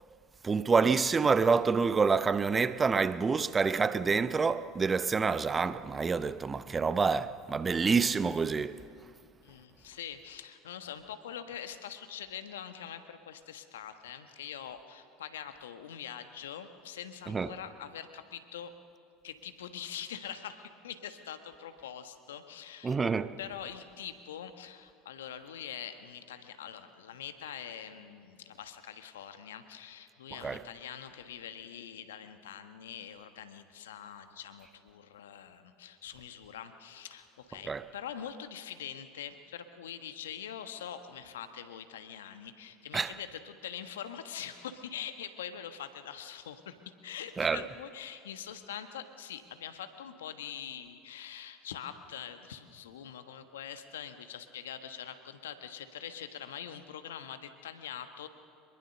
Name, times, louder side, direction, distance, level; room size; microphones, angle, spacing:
voice 1, 0.4-8.8 17.3-17.5 22.8-23.4 30.4-30.6 37.6-37.8 42.9-43.1 47.4-47.6, right 5 dB, 25° right, 0.8 m, -27 dB
voice 2, 9.4-18.7 19.2-23.0 23.4-58.3, left 9 dB, 80° left, 1.3 m, -44 dB
24.5 x 22.0 x 6.7 m
hypercardioid pair, 75°, 0 cm